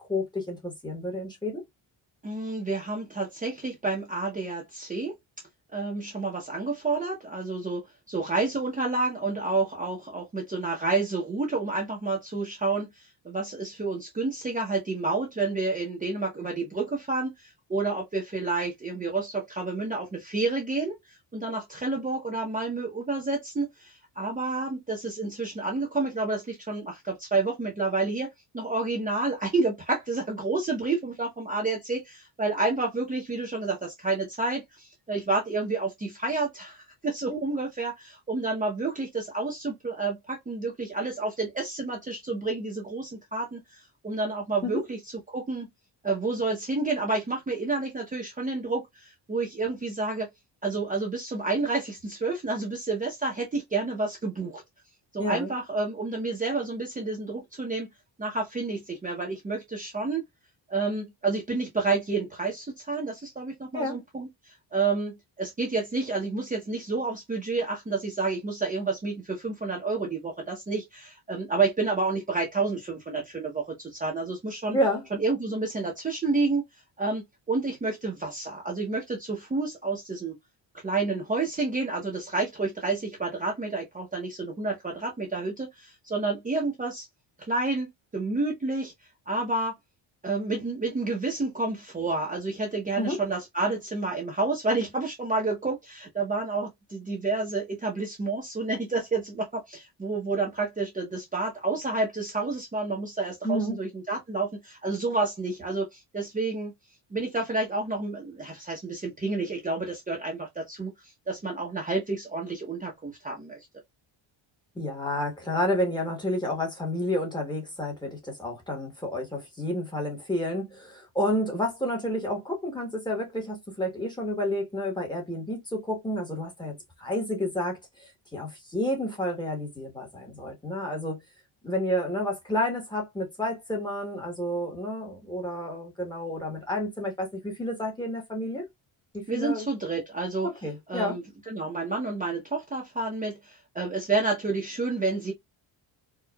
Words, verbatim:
grob dich interessieren würde in Schweden? Hm, wir haben tatsächlich beim A D A C, ähm, schon mal was angefordert, also so so Reiseunterlagen und auch auch auch mit so 'ner Reiseroute, um einfach mal zu schauen, was ist für uns günstiger, halt die Maut, wenn wir in Dänemark über die Brücke fahren oder ob wir vielleicht irgendwie Rostock-Travemünde auf 'ne Fähre gehen und dann nach Trelleborg oder Malmö übersetzen. Aber das ist inzwischen angekommen. Ich glaube, das liegt schon, ach, ich glaube, zwei Wochen mittlerweile hier, noch original eingepackt, dieser große Briefumschlag vom A D A C, weil einfach wirklich, wie du schon gesagt hast, keine Zeit. Äh, ich warte irgendwie auf die Feiertage so ungefähr, um dann mal wirklich das auszupl äh, packen, wirklich alles auf den Esszimmertisch zu bringen, diese großen Karten, um dann auch mal Mhm. wirklich zu gucken, äh, wo soll's hingehen. Aber ich mache mir innerlich natürlich schon den Druck, wo ich irgendwie sage: „Also also bis zum einunddreißigsten Zwölften, also bis Silvester, hätte ich gerne was gebucht." So Ja. einfach, ähm, um dann mir selber so 'n bisschen diesen Druck zu nehmen, nachher finde ich's nicht mehr, weil ich möchte schon ähm, also ich bin nicht bereit, jeden Preis zu zahlen. Das ist, glaube ich, noch mal so Ja. 'n Punkt. Ähm, es geht jetzt nicht also ich muss jetzt nicht so aufs Budget achten, dass ich sage, ich muss da irgendwas mieten für fünfhundert Euro die Woche, das nicht. Ähm, aber ich bin aber auch nicht bereit, tausendfünfhundert für 'ne Woche zu zahlen. Also es muss schon Ja. schon irgendwo so 'n bisschen dazwischen liegen. Ähm, und ich möchte Wasser. Also ich möchte zu Fuß aus diesem kleinen Häuschen gehen. Also das reicht ruhig dreißig Quadratmeter. Ich brauche da nicht so 'ne hundert Quadratmeter Hütte, sondern irgendwas klein, gemütlich, aber, ähm, mit 'n mit 'n gewissen Komfort. Also ich hätte gerne Mhm. schon das Badezimmer im Haus, weil ich habe schon mal geguckt, da waren auch di diverse Etablissements, so nenne ich das jetzt mal, wo wo dann praktisch da das Bad außerhalb des Hauses war und man muss da erst draußen Mhm. durch 'n Garten laufen. Also so was nicht. Also deswegen bin ich da vielleicht auch noch 'n ja, was heißt 'n bisschen pingelig? Ich glaube, das gehört einfach dazu, dass man auch 'ne halbwegs ordentliche Unterkunft haben möchte. Ja, grade wenn ihr natürlich auch als Familie unterwegs seid, würde ich das auch dann für euch auf jeden Fall empfehlen. Und was du natürlich auch gucken kannst, ist ja wirklich hast du vielleicht eh schon überlegt, ne, über Airbnb zu gucken. Also, du hast da jetzt Preise gesagt, die auf jeden Fall realisierbar sein sollten, ne? Also, wenn ihr, ne, was Kleines habt mit zwei Zimmern, also, ne, oder genau, oder mit einem Zimmer. Ich weiß nicht, wie viele seid ihr in der Familie? Wie Wir sind viele zu dritt. Also, okay, ja. ähm, genau, mein Mann und meine Tochter fahren mit. Ähm, es wäre natürlich schön, wenn sie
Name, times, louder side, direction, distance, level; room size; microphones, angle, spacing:
voice 1, 0.1-1.6 37.3-37.4 44.6-44.8 55.2-55.5 63.7-64.0 74.7-75.0 93.0-93.2 103.4-103.8 114.7-131.2 131.6-138.7 139.1-139.7 140.4-141.2, left 1 dB, 10° left, 1.1 m, -30 dB
voice 2, 2.2-5.1 5.7-28.3 28.5-45.0 45.3-45.7 46.0-50.3 50.6-54.6 55.1-57.9 58.2-60.2 60.7-74.8 75.2-76.6 77.0-80.4 80.8-87.1 87.5-87.9 88.1-88.9 89.3-89.7 90.2-106.7 107.1-110.9 111.3-113.6 139.3-140.5 140.9-145.3, right 3 dB, 15° right, 0.8 m, -29 dB
4.7 x 2.4 x 2.3 m
cardioid pair, 175°, 48 cm